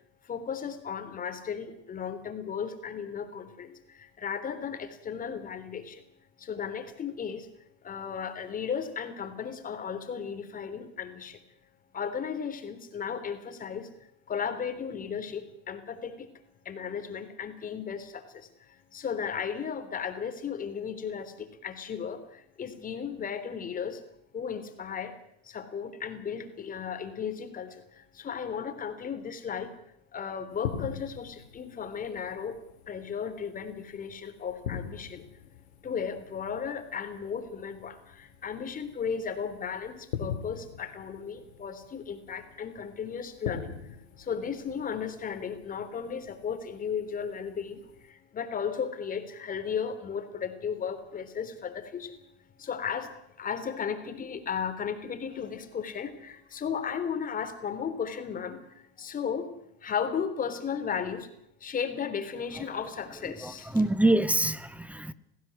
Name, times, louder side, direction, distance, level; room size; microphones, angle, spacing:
voice 1, 0.2-6.0 6.4-7.5 7.8-11.4 11.9-13.9 14.3-16.3 16.7-24.0 24.3-25.2 25.4-29.7 30.1-32.6 32.9-35.3 35.8-52.2 52.6-59.5 59.8-61.3 61.6-63.8, left 7 dB, 25° left, 3.5 m, -35 dB
sound 1, 30.5-48.1, left 7 dB, 90° left, 3.3 m, -43 dB
voice 2, 63.4-65.1, right 1 dB, 5° right, 0.9 m, -25 dB
20.0 x 15.5 x 9.6 m
supercardioid pair, 120°, 32 cm